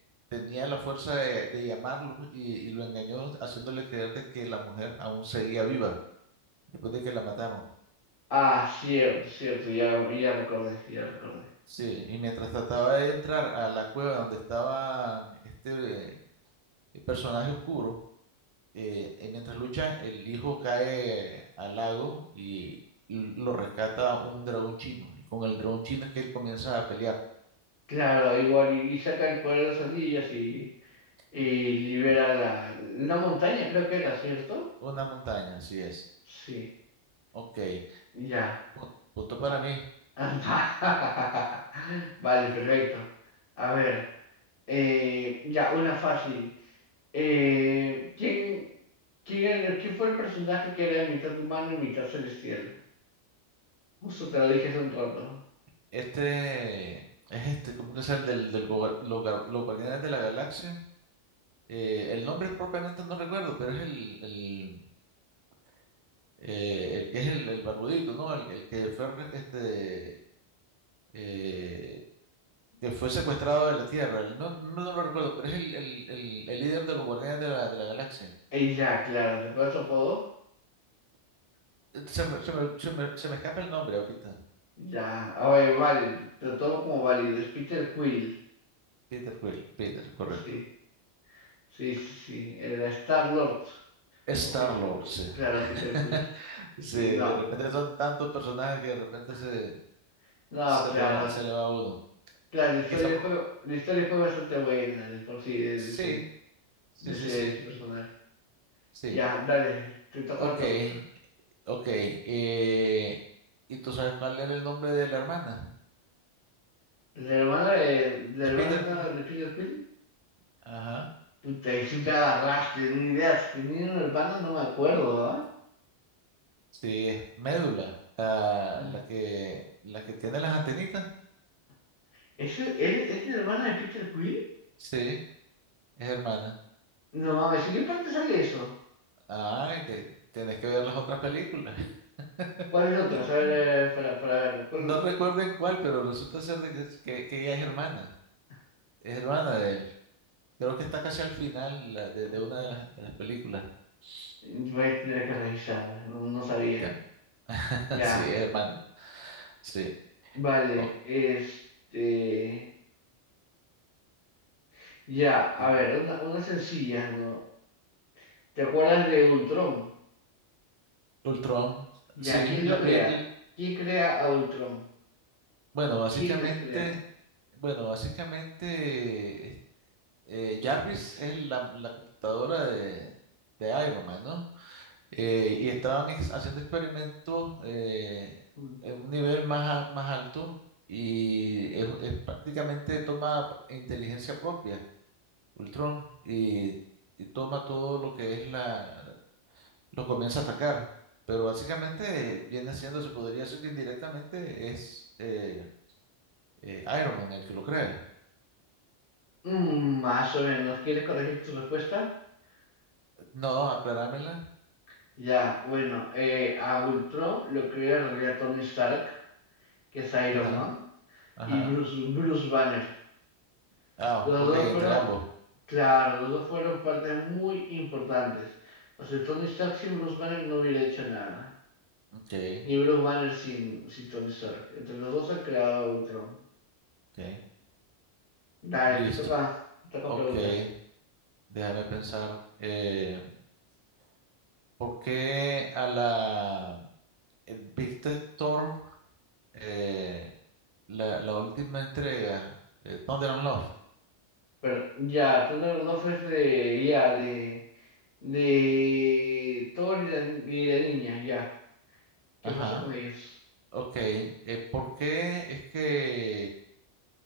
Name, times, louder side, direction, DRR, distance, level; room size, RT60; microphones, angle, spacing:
voice 1, 0.3-5.9 6.8-7.6 11.7-16.2 17.1-18.0 18.7-22.8 23.1-27.2 34.8-36.0 37.3-38.0 38.8-38.9 39.2-39.8 55.9-60.8 61.7-64.8 66.4-70.2 71.1-72.0 72.8-78.3 81.9-84.3 89.1-90.4 94.3-99.7 100.7-102.0 102.9-103.3 105.8-106.2 107.0-107.5 109.0-109.2 110.4-111.0 111.7-113.2 113.7-115.7 118.6-119.0 120.7-121.1 126.8-131.1 134.8-135.2 136.0-136.5 139.3-140.1 140.3-141.9 143.1-143.6 144.8-148.1 149.0-149.9 150.6-153.7 154.0-154.3 156.8-157.0 157.5-159.9 160.8-160.9 165.6-165.7 171.2-171.9 172.2-173.2 175.7-177.0 177.5-179.5 180.3-181.9 182.2-183.1 183.6-188.3 188.8-190.6 190.9-193.4 193.7-194.8 195.6-196.7 197.2-199.2 200.0-200.9 201.3-205.7 206.6-208.0 213.3-214.4 220.3-220.6 221.4-221.7 224.0-225.2 232.1-232.6 237.2-237.4 238.9-239.2 240.1-240.7 241.5-243.3 244.8-246.9 247.5-248.8 249.5-250.3 250.9-252.6 252.8-253.7 262.4-262.8 263.7-266.5, right 4 dB, 65° right, 2 dB, 0.3 m, -32 dB
voice 2, 8.3-11.4 27.9-30.7 31.3-34.6 36.3-36.7 38.1-38.5 39.5-39.6 40.2-41.4 41.7-43.0 43.6-44.0 44.7-46.5 47.1-48.7 49.3-52.7 54.0-55.4 78.5-80.2 84.8-88.3 90.5-90.6 91.8-93.8 95.3-96.1 96.9-97.3 100.5-101.4 102.5-106.2 107.0-108.1 109.1-110.8 117.1-119.8 121.4-125.4 128.8-128.9 132.4-134.4 137.1-138.7 142.7-144.9 154.4-156.8 157.9-158.2 160.3-161.6 161.9-162.7 164.8-167.4 168.6-169.9 172.2-173.1 173.6-174.8 176.2-176.9 188.6-188.8 209.4-212.1 215.2-219.2 219.9-220.8 221.5-222.9 224.2-225.0 225.7-231.5 232.6-236.3 238.6-239.5 239.9-240.5 254.6-257.6 258.2-261.5 262.4-263.3, left 3 dB, 55° left, -6 dB, 1.3 m, -28 dB
3.0 x 2.5 x 3.8 m, 0.70 s
omnidirectional pair, 1.2 m